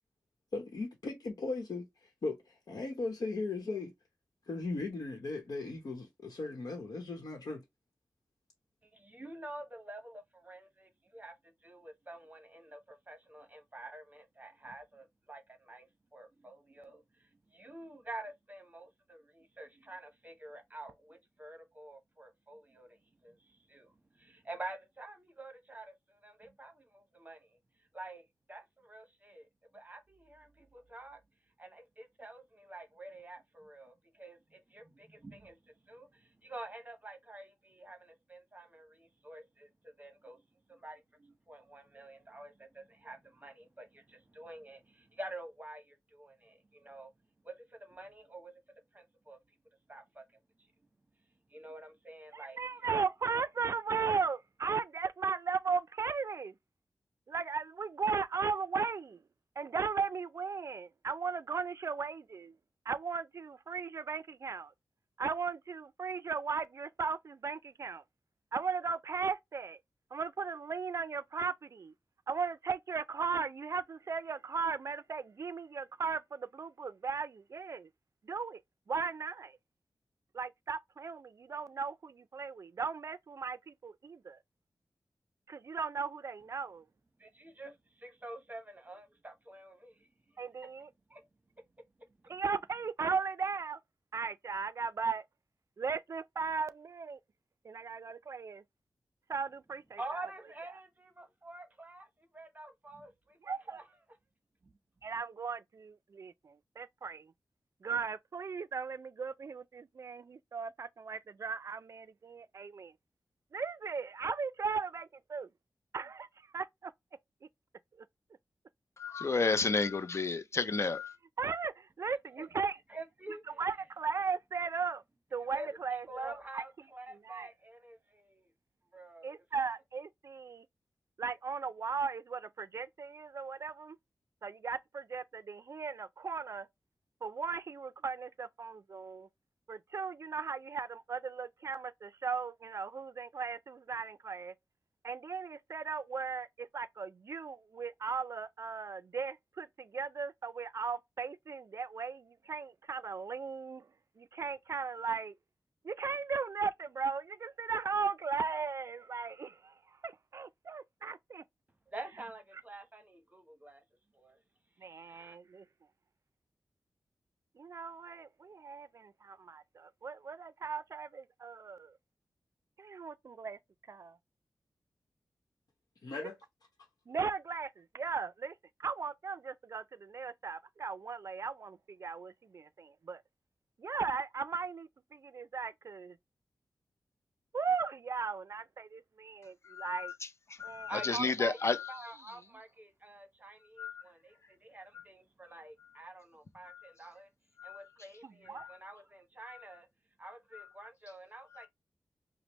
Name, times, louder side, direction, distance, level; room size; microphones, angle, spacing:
voice 1, 0.5-3.9 4.5-7.6 176.0-176.4, left 3 dB, 70° left, 1.0 m, -38 dB
voice 2, 8.8-31.2 31.6-40.4 40.7-47.1 47.4-48.6 48.9-49.4 49.9-50.7 51.5-52.9 87.2-90.4 91.1-91.3 92.3-92.4 100.0-103.9 104.6-104.7 122.4-122.5 122.9-123.6 125.5-128.5 128.9-129.4 161.9-163.8 164.1-164.4 164.8-165.4 190.6-191.6 191.9-197.3 197.6-199.9 200.2-201.7, right 2 dB, 25° right, 0.9 m, -48 dB
voice 3, 52.6-56.5 57.3-59.2 59.6-62.5 62.9-64.7 65.2-68.0 68.5-69.8 70.1-71.9 72.3-77.9 78.2-78.6 78.9-79.6 80.3-84.4 85.5-86.8 90.4-90.9 92.3-93.8 94.1-95.2 95.8-97.2 97.6-98.6 99.3-100.0 103.4-103.8 105.0-107.3 107.8-112.9 113.5-115.5 115.9-116.3 116.5-116.9 118.0-118.1 121.4-122.8 123.6-125.0 125.3-126.6 127.2-127.5 129.2-130.7 131.2-134.0 134.4-136.7 137.2-139.3 139.7-144.5 145.0-153.9 154.2-155.3 155.8-159.7 160.0-161.4 164.8-165.6 167.6-172.0 172.8-173.6 173.9-174.2 176.2-176.3 177.1-178.5 178.8-183.2 183.8-186.2 187.5-190.1 190.6-191.2 198.2-198.7, right 5 dB, 50° right, 0.3 m, -37 dB
voice 4, 119.0-121.1 189.6-190.1 190.5-191.9 193.8-194.0 196.7-196.8 197.6-197.8 198.6-198.7 200.5-200.6, left 4 dB, 45° left, 0.5 m, -32 dB
5.0 x 2.1 x 3.0 m
wide cardioid pair, 115°, 7 cm